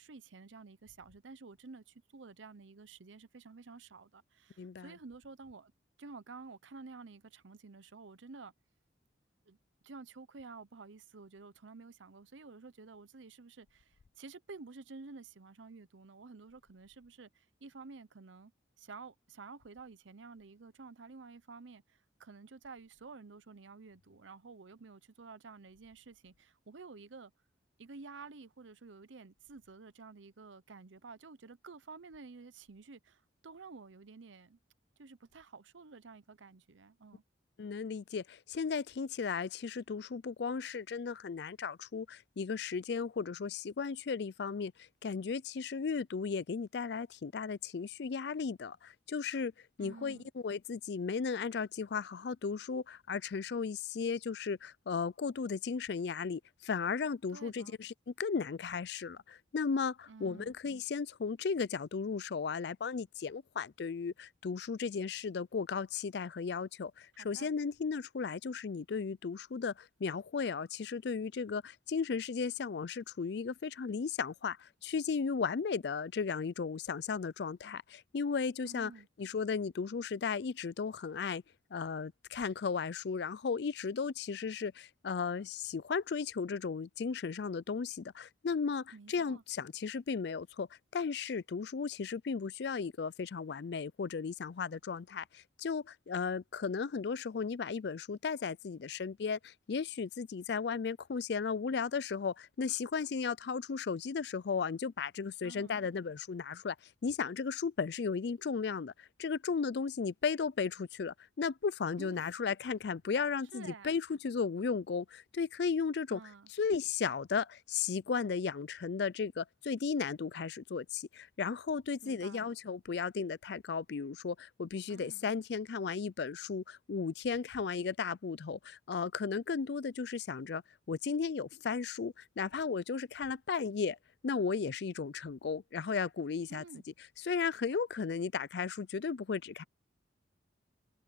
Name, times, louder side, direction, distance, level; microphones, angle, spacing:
voice 1, 0.0-5.7 6.0-8.5 9.5-9.6 9.8-18.5 18.8-27.3 27.8-34.6 35.0-37.2 49.8-50.3 57.3-57.8 60.1-60.6 67.1-67.5 78.6-79.1 88.9-89.4 105.4-105.7 112.0-112.3 113.5-113.9 116.1-116.5 122.0-122.6 124.9-125.2 136.5-136.8, right 4 dB, 85° right, 0.8 m, -51 dB
voice 2, 4.6-4.9 37.6-44.7 45.0-49.5 49.8-78.9 79.2-81.4 81.7-90.7 90.9-106.8 107.0-116.2 116.6-130.6 130.9-134.0 134.2-136.6 137.2-139.6, left 5 dB, 60° left, 0.4 m, -35 dB
head